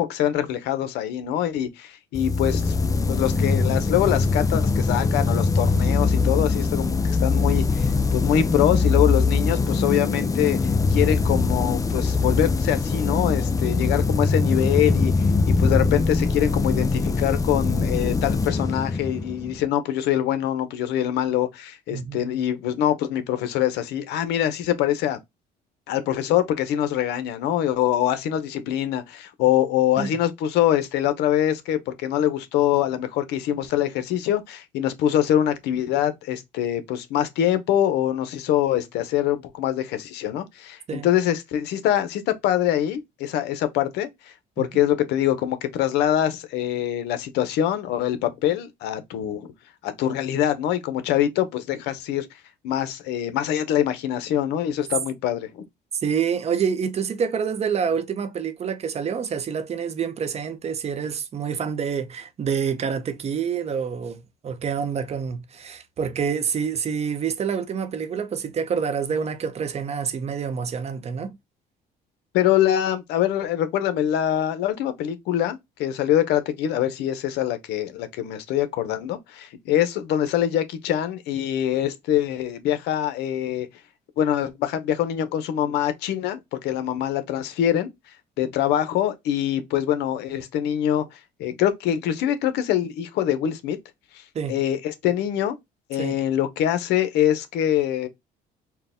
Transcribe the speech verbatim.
que se ven reflejados ahí, ¿no? Y, y pues, pues los que, las, luego las catas que sacan o los torneos y todo, así esto como que están muy, pues muy pros, y luego los niños pues obviamente quieren como pues volverse así, ¿no? Este, llegar como a ese nivel y, y pues de repente se quieren como identificar con eh, tal personaje y dicen, no, pues yo soy el bueno, no, pues yo soy el malo, este, y pues no, pues mi profesora es así, ah, mira, así se parece a al profesor porque así nos regaña, ¿no? O, o así nos disciplina, o, o así nos puso este, la otra vez que porque no le gustó a lo mejor que hicimos tal ejercicio y nos puso a hacer una actividad, este, pues más tiempo, o nos hizo este, hacer un poco más de ejercicio, ¿no? Sí. Entonces, este, sí está, sí está padre ahí, esa, esa parte, porque es lo que te digo, como que trasladas eh, la situación o el papel a tu, a tu realidad, ¿no? Y como chavito, pues dejas ir más, eh, más allá de la imaginación, ¿no? Y eso está muy padre. Sí, oye, ¿y tú sí te acuerdas de la última película que salió? O sea, ¿sí la tienes bien presente? ¿Si eres muy fan de, de Karate Kid o, o qué onda con...? Porque si, si viste la última película, pues sí te acordarás de una que otra escena así medio emocionante, ¿no? Pero la, a ver, eh, recuérdame, la, la última película que salió de Karate Kid, a ver si es esa la que, la que me estoy acordando, es donde sale Jackie Chan y este viaja, eh, bueno, baja- viaja un niño con su mamá a China, porque la mamá la transfieren de trabajo, y pues bueno, este niño, eh, creo que, inclusive creo que es el hijo de Will Smith, Sí, eh, este niño sí, eh, lo que hace es que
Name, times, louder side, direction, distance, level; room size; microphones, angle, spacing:
voice 1, 0.0-2.7 3.1-10.6 10.9-15.1 15.5-25.2 25.9-44.1 44.6-49.4 49.8-52.3 52.6-55.6 72.3-83.7 84.2-87.9 88.4-93.8 94.5-95.6 95.9-98.1, left 11 dB, 85° left, 0.8 m, -24 dB
sound 1, 2.1-19.7, left 4 dB, 20° left, 0.4 m, -22 dB
voice 2, 21.9-22.3 30.0-30.1 40.9-41.1 44.6-44.7 56.0-71.4 94.3-94.5 96.0-96.2, right 7 dB, 40° right, 0.7 m, -27 dB
4.5 x 2.2 x 3.5 m
cardioid pair, 110°, 17 cm